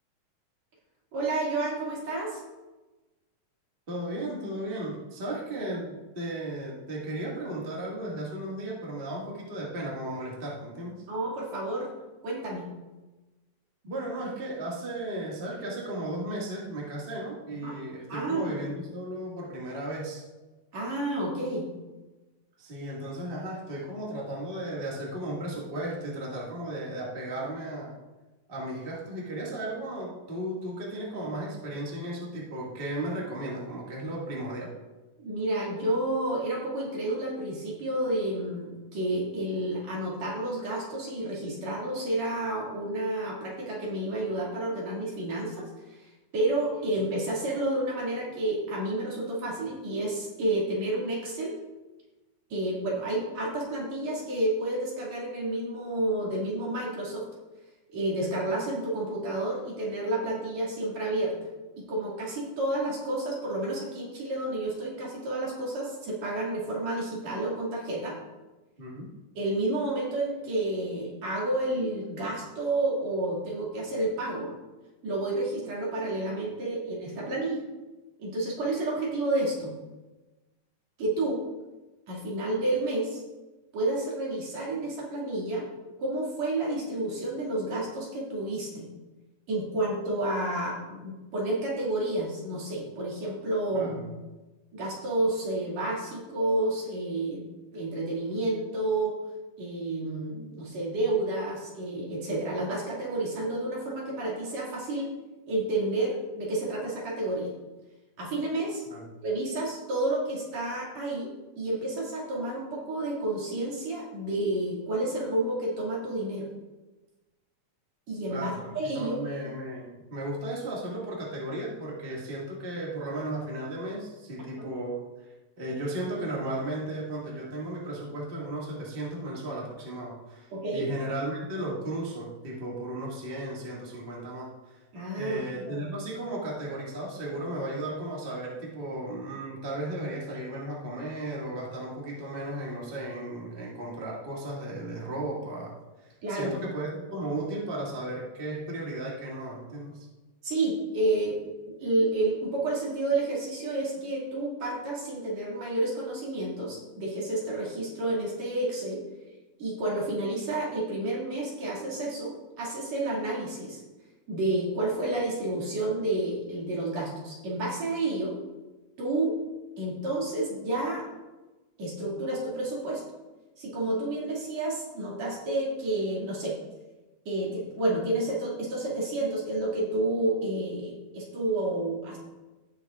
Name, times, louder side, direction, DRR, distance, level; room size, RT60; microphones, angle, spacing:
voice 1, 1.1-2.4 11.1-11.9 12.2-12.7 17.6-17.7 18.1-18.6 20.7-21.7 35.2-51.5 52.5-57.2 57.9-61.3 61.8-68.2 69.4-74.5 75.0-77.6 78.2-79.7 81.0-81.4 82.1-83.2 83.7-85.7 86.0-88.9 89.5-94.0 94.7-97.4 97.7-99.1 99.6-105.1 105.5-107.5 108.2-108.8 109.2-111.3 111.6-116.5 118.1-119.2 124.6-124.8 130.5-130.9 134.9-135.9 146.2-146.5 150.4-151.4 151.7-159.0 159.6-163.8 164.3-168.4 169.0-169.3 169.8-171.0 171.8-173.0 173.6-176.6 177.3-182.2, right 2 dB, 60° right, -5 dB, 3.5 m, -30 dB
voice 2, 3.9-11.0 13.8-20.2 22.6-28.0 28.5-34.7 68.8-69.1 93.7-94.1 108.9-109.0 118.3-125.0 125.6-134.8 135.1-150.1, right 1 dB, 20° right, -4 dB, 1.6 m, -35 dB
17.0 x 7.0 x 2.4 m, 1.1 s
omnidirectional pair, 3.5 m